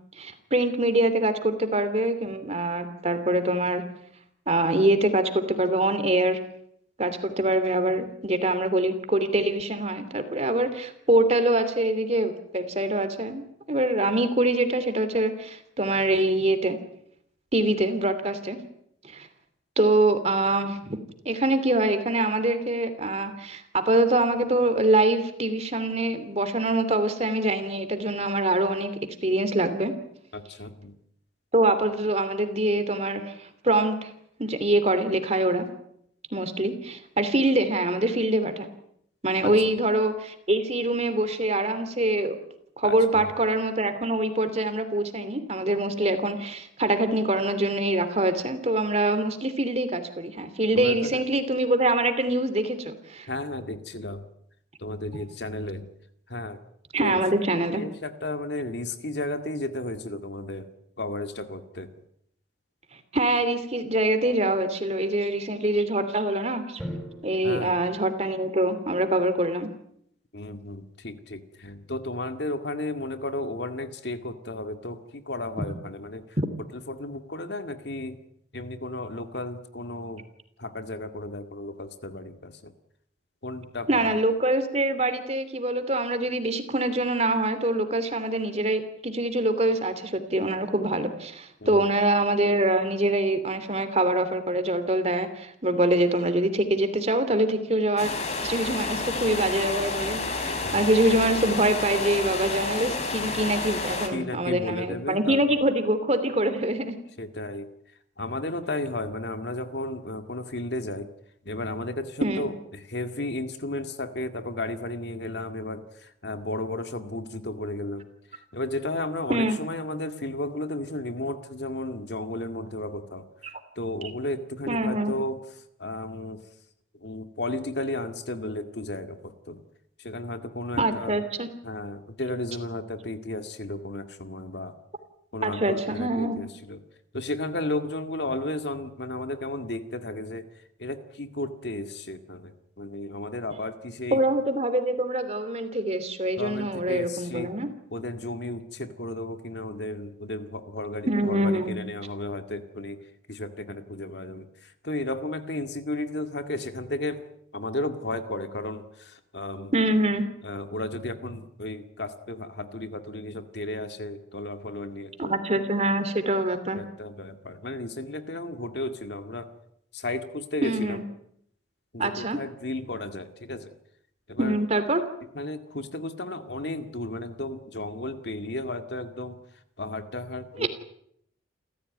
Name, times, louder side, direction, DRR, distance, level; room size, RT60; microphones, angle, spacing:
voice 1, 0.2-3.8 4.5-6.4 7.0-13.4 13.7-16.8 17.5-18.6 19.0-19.3 19.8-21.0 21.2-28.9 29.2-29.9 31.5-34.1 34.4-35.7 36.3-38.7 39.2-42.4 42.8-53.3 56.9-57.8 63.1-66.8 67.2-69.7 76.4-76.5 83.9-98.1 98.4-107.0 112.2-112.5 119.3-119.6 123.4-123.5 124.7-125.1 130.8-131.5 135.4-136.4 144.1-147.7 151.1-151.7 159.7-160.3 165.2-166.8 170.6-171.0 172.0-172.4 174.4-175.0 180.6-180.7, right 1 dB, 35° right, 10 dB, 2.8 m, -24 dB
voice 2, 30.3-31.0 39.4-39.5 42.8-43.3 50.7-51.2 53.3-54.3 54.8-55.9 56.3-56.6 57.0-57.2 57.7-60.7 61.0-61.9 67.4-67.7 70.3-76.4 76.7-78.2 78.5-80.3 80.6-82.7 83.4-84.2 91.6-91.8 100.5-100.9 104.1-105.6 107.2-107.7 108.2-111.1 111.4-123.3 123.8-125.4 125.8-126.4 126.9-129.6 130.0-131.2 131.6-134.8 135.3-136.8 137.1-144.2 146.4-147.5 147.9-153.0 153.3-157.3 157.5-159.7 160.4-165.4 166.8-169.5 169.9-171.0 171.9-173.7 174.3-174.6 175.3-179.4 179.8-180.7, left 2 dB, 65° left, 8 dB, 2.0 m, -33 dB
Drum, 66.8-68.7, equal, 5° left, 7.3 m, -40 dB
sound 1, 98.0-104.1, left 3 dB, 35° left, 4.0 m, -30 dB
29.0 x 15.0 x 9.5 m, 0.71 s
head